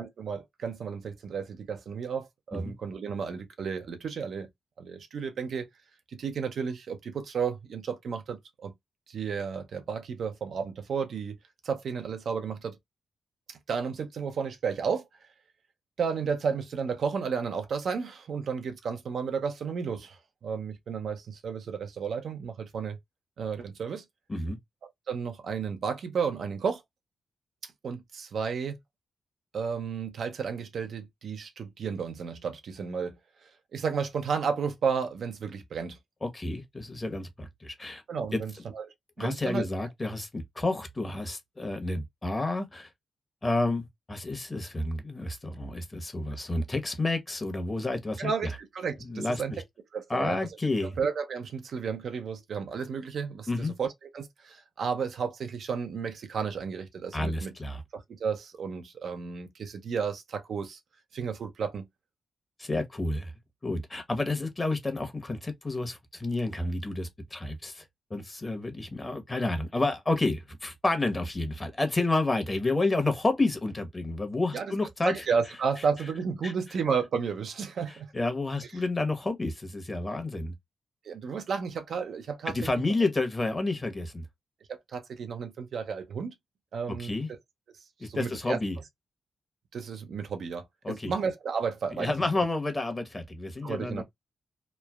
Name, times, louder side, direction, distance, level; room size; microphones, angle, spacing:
voice 1, 0.0-4.5 4.8-5.7 6.1-8.7 9.1-11.4 11.6-12.8 13.5-15.0 16.0-23.0 23.4-24.0 24.8-26.8 27.6-28.8 29.5-33.2 33.7-36.0 38.1-38.8 39.2-39.7 46.3-46.4 48.2-49.5 49.9-50.4 50.8-57.5 57.9-60.8 61.1-61.8 74.5-74.7 75.0-78.1 81.0-82.9 84.7-86.3 86.7-87.1 88.1-88.6 89.7-92.1 93.6-94.0, right 6 dB, 70° right, 0.5 m, -32 dB
voice 2, 36.2-38.0 38.3-38.4 39.2-42.9 43.4-48.3 49.0-49.6 50.1-50.9 53.5-53.7 57.1-57.8 62.6-63.3 63.6-67.8 68.1-75.2 76.4-76.5 78.1-80.5 82.5-84.2 86.9-87.3 88.0-88.8 90.8-91.1 91.9-94.0, left 2 dB, 30° left, 1.0 m, -30 dB
3.1 x 2.1 x 2.2 m
supercardioid pair, 55°, 0 cm